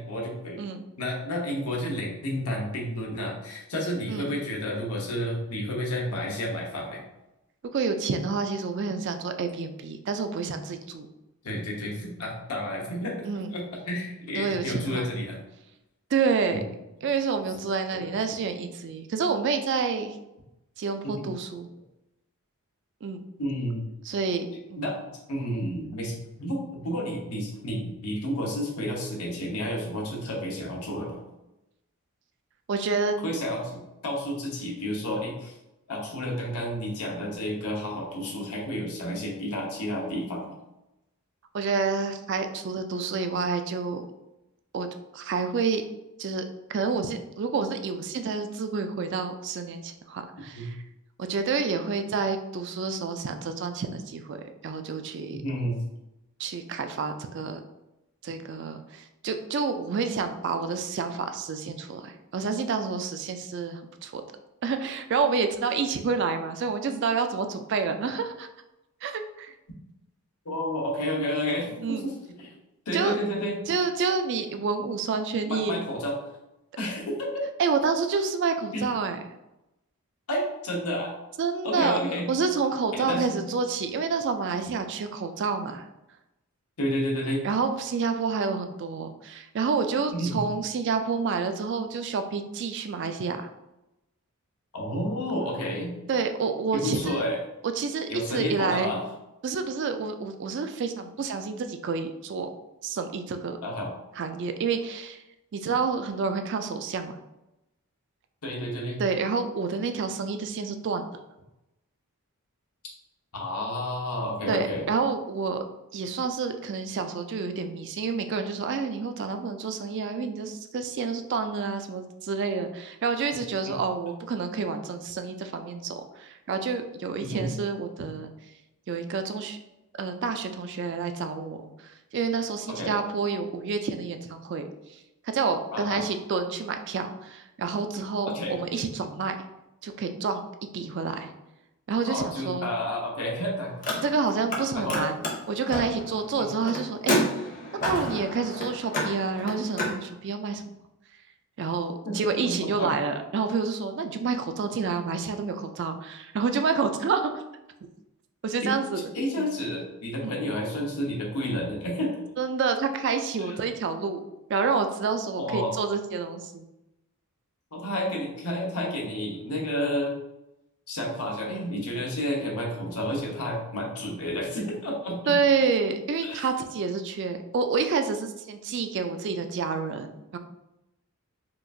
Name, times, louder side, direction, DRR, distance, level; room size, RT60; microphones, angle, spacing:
voice 1, 0.0-0.6 1.0-7.0 11.4-13.2 13.5-15.4 16.5-16.6 17.9-18.1 21.1-21.2 23.4-23.9 24.8-25.0 25.3-31.2 33.2-35.6 35.9-40.5 50.5-50.7 55.4-55.8 70.4-72.6 72.9-73.6 75.5-76.2 76.8-77.3 78.7-78.9 80.3-81.2 81.6-82.3 82.9-83.4 86.8-87.4 90.1-90.4 94.7-95.9 96.7-97.4 98.1-99.0 103.6-103.9 108.4-109.0 113.3-114.9 127.2-127.5 132.7-133.0 135.7-136.1 138.2-138.5 142.1-143.7 144.7-145.1 146.4-146.5 152.0-152.9 158.6-158.7 159.1-162.1 163.5-163.6 165.4-165.7 167.7-170.2 170.9-175.4 176.2-176.5, equal, 85° left, -1 dB, 0.9 m, -31 dB
voice 2, 7.7-11.1 13.3-13.5 14.3-15.1 16.1-16.6 17.0-20.2 20.8-21.7 23.0-23.2 24.0-24.8 32.7-33.2 41.5-44.0 44.7-44.9 45.1-45.8 46.2-46.4 46.7-50.8 51.2-54.4 54.6-55.4 56.4-57.6 58.2-64.2 64.6-68.5 69.0-69.5 71.8-72.1 72.9-73.2 73.7-75.8 77.6-79.2 81.4-82.0 82.3-85.9 87.4-93.5 96.1-97.2 97.8-98.9 99.4-102.5 102.8-103.6 104.2-105.2 105.5-107.2 109.0-111.1 114.5-115.6 115.9-128.3 128.9-129.6 130.0-134.6 134.9-135.0 135.2-139.4 139.8-140.4 140.7-141.3 141.9-142.7 144.0-145.2 145.5-147.2 147.7-150.6 151.6-157.4 158.4-159.1 159.4-159.5 160.2-160.4 162.4-164.2 164.5-166.7 175.3-180.4, right 5 dB, 50° right, 7 dB, 0.3 m, -28 dB
Car, 143.7-144.6 144.9-150.0, left 1 dB, 35° left, 0.6 m, -30 dB
4.5 x 2.4 x 2.6 m, 0.93 s
head